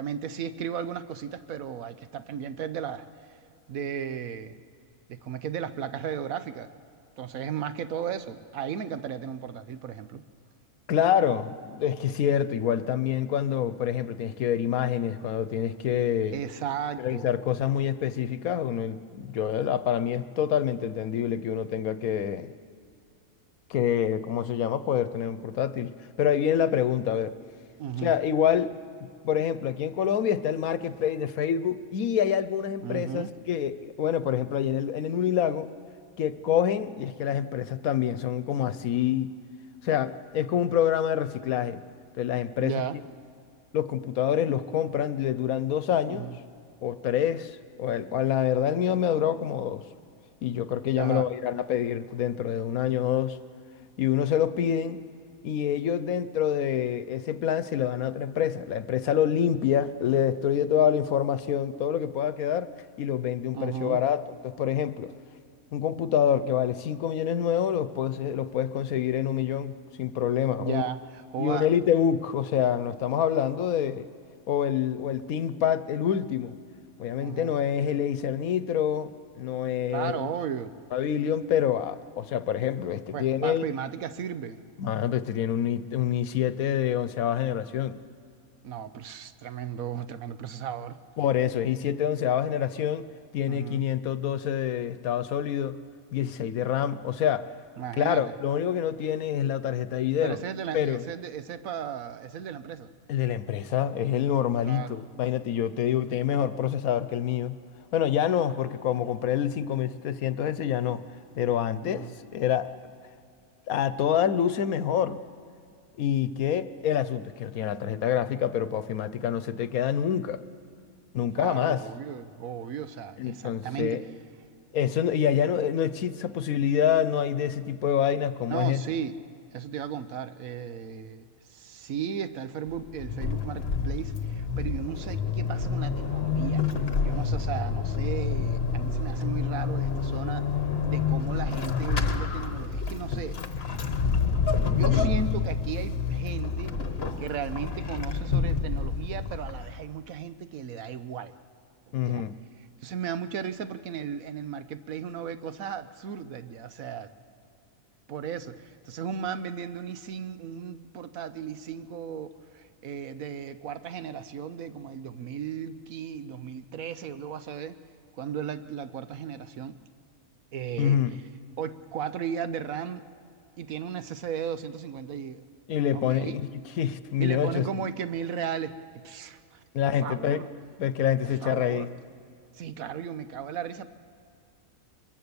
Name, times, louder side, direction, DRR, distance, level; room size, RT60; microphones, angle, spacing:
voice 1, 0.0-3.3 3.7-4.6 5.1-6.7 7.2-10.2 16.3-17.3 27.8-28.1 32.8-33.4 42.6-43.0 46.1-46.4 51.0-51.3 63.5-64.0 70.6-71.7 77.2-77.6 79.9-80.8 83.1-84.6 88.6-91.0 93.5-93.9 97.8-98.3 100.2-102.9 104.6-105.0 111.8-112.2 121.3-124.1 128.5-129.2 129.5-140.5 140.9-143.5 144.7-146.8 147.2-151.4 151.9-152.2 152.8-157.1 158.1-167.8 168.2-169.8 170.5-171.0 171.6-173.1 173.6-175.4 175.9-176.4 177.2-180.5 181.2-181.9 182.5-183.9, right 8 dB, 75° right, 12 dB, 1.3 m, -35 dB
voice 2, 10.9-16.4 17.0-22.5 23.7-25.9 26.2-27.3 28.0-28.7 29.2-35.7 36.2-39.3 39.8-41.8 42.2-42.8 43.7-46.4 46.8-49.8 50.4-53.4 54.0-55.0 55.4-62.7 63.0-65.1 65.7-70.8 71.4-74.1 74.5-76.6 77.0-80.3 80.9-83.6 84.8-88.0 91.2-93.0 93.3-95.8 96.1-97.4 98.0-100.4 100.7-101.0 103.1-107.5 107.9-111.0 111.3-112.7 113.7-115.2 116.0-120.4 121.1-121.8 123.2-124.0 124.7-128.8 144.7-145.0 151.9-152.3 170.8-171.2 175.7-176.4 176.8-177.8 179.7-180.4 180.8-181.9, left 9 dB, 80° left, 14 dB, 1.2 m, -26 dB
Vehicle / Accelerating revving vroom / Squeak, 132.7-149.9, left 5 dB, 45° left, 1.4 m, -28 dB
24.0 x 22.5 x 7.0 m, 2.4 s
omnidirectional pair, 1.5 m